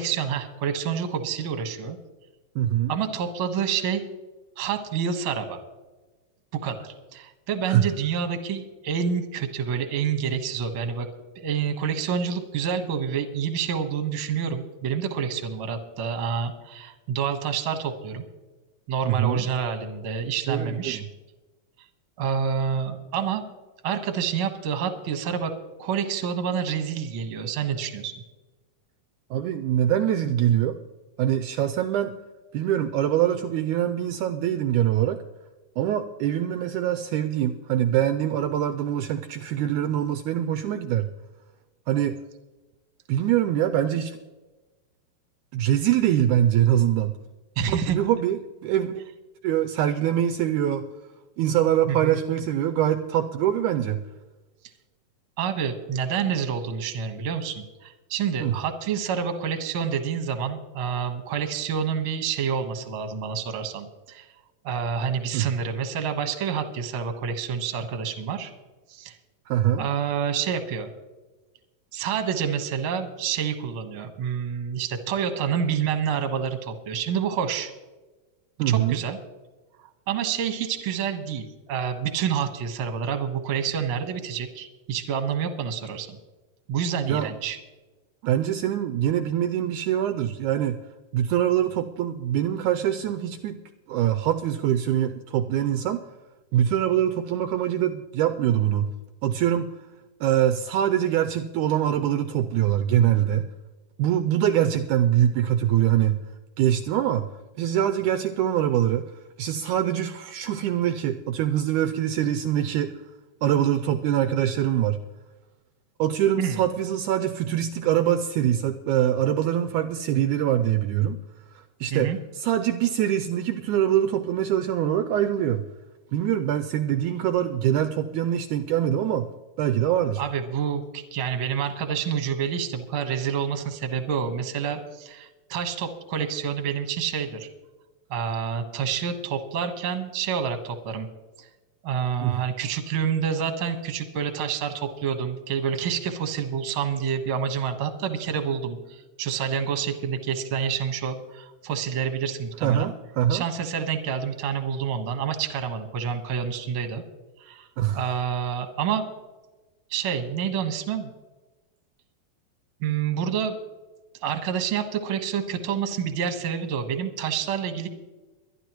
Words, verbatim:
koleksiyon, heh, koleksiyonculuk hobisiyle uğraşıyor. Hı hı. Ama topladığı şey Hot Wheels araba. Bu kadar. Ve bence dünyadaki en kötü, böyle en gereksiz hobi. Yani bak, e, koleksiyonculuk güzel bir hobi ve iyi bir şey olduğunu düşünüyorum. Benim de koleksiyonum var hatta. Aa, doğal taşlar topluyorum. Hı Normal, hı. orijinal halinde, işlenmemiş. Evet. Aa, ama arkadaşın yaptığı Hot Wheels araba koleksiyonu bana rezil geliyor. Sen ne düşünüyorsun? Abi neden rezil geliyor? Hani şahsen ben bilmiyorum, arabalarla çok ilgilenen bir insan değilim genel olarak. Ama evimde mesela sevdiğim, hani beğendiğim arabalardan oluşan küçük figürlerin olması benim hoşuma gider. Hani bilmiyorum ya, bence hiç rezil değil bence en azından. Tatlı bir hobi. Ev getiriyor, sergilemeyi seviyor, insanlarla Hı hı. paylaşmayı seviyor. Gayet tatlı bir hobi bence. Abi neden rezil olduğunu düşünüyorum biliyor musun? Şimdi Hı. Hot Wheels araba koleksiyon dediğin zaman aa, bu koleksiyonun bir şeyi olması lazım bana sorarsan. Aa, hani bir Hı. sınırı. Mesela başka bir Hot Wheels araba koleksiyoncusu arkadaşım var. Hı hı. Aa, şey yapıyor. Sadece mesela şeyi kullanıyor. Hmm, işte Toyota'nın bilmem ne arabaları topluyor. Şimdi bu hoş. Bu Hı çok hı. güzel. Ama şey hiç güzel değil. Ee, bütün Hot Wheels arabalar. Abi bu koleksiyon nerede bitecek? Hiçbir anlamı yok bana sorarsan. Bu yüzden Ya iğrenç. bence senin yine bilmediğin bir şey vardır. Yani bütün arabaları toplam, benim karşılaştığım hiçbir e, Hot Wheels koleksiyonu toplayan insan bütün arabaları toplamak amacıyla yapmıyordu bunu. Atıyorum, e, sadece gerçekte olan arabaları topluyorlar genelde. Bu, bu da gerçekten büyük bir kategori, hani geçtim ama işte sadece gerçekte olan arabaları, işte sadece şu, şu filmdeki, atıyorum Hızlı ve Öfkeli serisindeki arabaları toplayan arkadaşlarım var. Atıyorum Hot Wheels'ın sadece fütüristik araba serisi, e, arabaların farklı serileri var diye biliyorum. Hı hı. İşte sadece bir serisindeki bütün arabaları toplamaya çalışan olarak ayrılıyor. Bilmiyorum, ben senin dediğin kadar genel toplayanına hiç denk gelmedim ama belki de vardır. Abi bu yani benim arkadaşın ucubeli, işte bu kadar rezil olmasının sebebi o. Mesela taş top koleksiyonu benim için şeydir. Aa, taşı toplarken şey olarak toplarım. Hı Aa, hani küçüklüğümde zaten küçük böyle taşlar topluyordum. Ke- Böyle keşke fosil bulsam diye bir amacım vardı. Hatta bir kere buldum. Şu salyangoz şeklindeki eskiden yaşamış o fosilleri bilirsin hı. muhtemelen. Hı hı. Şans eseri denk geldim, bir tane buldum ondan ama çıkaramadım. Kocaman bir kayanın üstündeydi. Aa, ama şey neydi onun ismi? Hmm, Burada arkadaşın yaptığı koleksiyon kötü olmasının bir diğer sebebi de o. Benim taşlarla ilgili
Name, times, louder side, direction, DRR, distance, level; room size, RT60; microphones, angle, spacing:
voice 1, 0.0-2.0 2.9-4.0 4.6-5.6 6.6-11.1 11.3-18.2 18.9-21.0 22.2-23.4 23.8-25.5 25.8-28.1 47.6-48.0 51.9-52.2 55.4-64.3 64.6-68.5 68.9-69.2 69.8-70.9 71.9-77.7 78.7-79.2 80.1-86.2 86.7-87.6 116.4-116.6 121.9-122.2 130.2-137.5 138.1-141.1 141.4-141.5 141.8-152.9 153.3-157.0 157.4-157.7 157.9-159.1 159.9-161.1 162.8-163.5 164.2-167.9, right 7 dB, 55° right, 6 dB, 1.6 m, -28 dB
voice 2, 2.6-3.0 7.7-7.9 19.0-19.5 20.5-21.1 29.3-30.8 31.2-32.1 32.5-35.2 35.8-41.1 41.9-42.2 43.1-44.2 45.5-47.2 47.7-49.0 49.4-50.8 51.4-54.0 58.4-58.5 65.3-65.5 69.5-69.9 78.6-79.0 87.1-87.3 88.2-90.8 91.1-93.6 93.9-96.0 96.5-98.9 99.2-99.8 100.2-103.5 104.0-106.2 106.6-107.3 107.6-109.0 109.4-112.9 113.4-115.0 116.0-121.2 121.8-125.7 126.1-129.3 129.6-130.2 142.2-142.4 152.6-153.4 157.8-158.0, right 11 dB, 80° right, 8 dB, 1.9 m, -24 dB
23.0 x 11.0 x 3.0 m, 1.2 s
omnidirectional pair, 3.8 m